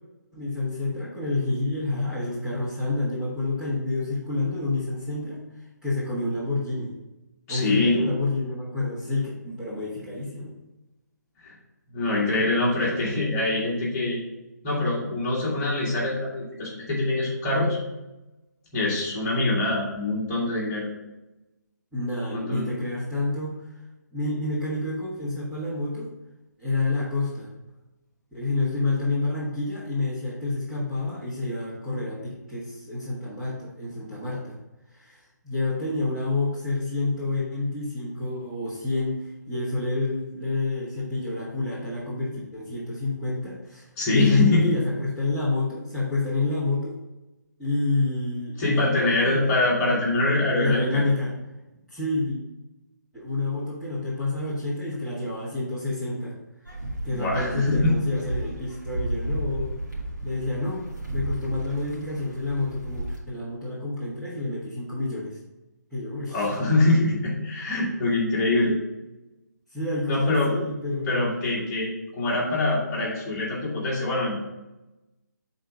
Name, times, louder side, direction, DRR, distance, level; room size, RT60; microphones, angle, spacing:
voice 1, 0.3-5.4 5.8-6.9 7.5-10.5 21.9-23.6 24.1-26.1 26.6-27.5 28.3-34.6 34.9-46.9 47.6-49.6 50.6-51.3 51.9-52.4 53.1-56.3 57.0-59.8 60.2-60.9 61.1-65.4 65.9-66.5 69.7-71.2, left 2 dB, 5° right, -12 dB, 1.4 m, -28 dB
voice 2, 7.5-8.0 11.4-11.5 11.9-14.2 14.6-17.8 18.7-20.9 22.3-22.6 44.0-44.8 48.6-51.1 57.1-58.0 66.3-68.8 70.1-70.5 71.1-74.4, left 2 dB, 20° left, -6 dB, 1.9 m, -24 dB
sound 1, 56.7-63.2, right 1 dB, 80° right, 2.1 m, -33 dB
6.3 x 4.1 x 4.9 m, 1.0 s
figure-of-eight pair, 145°, 10 cm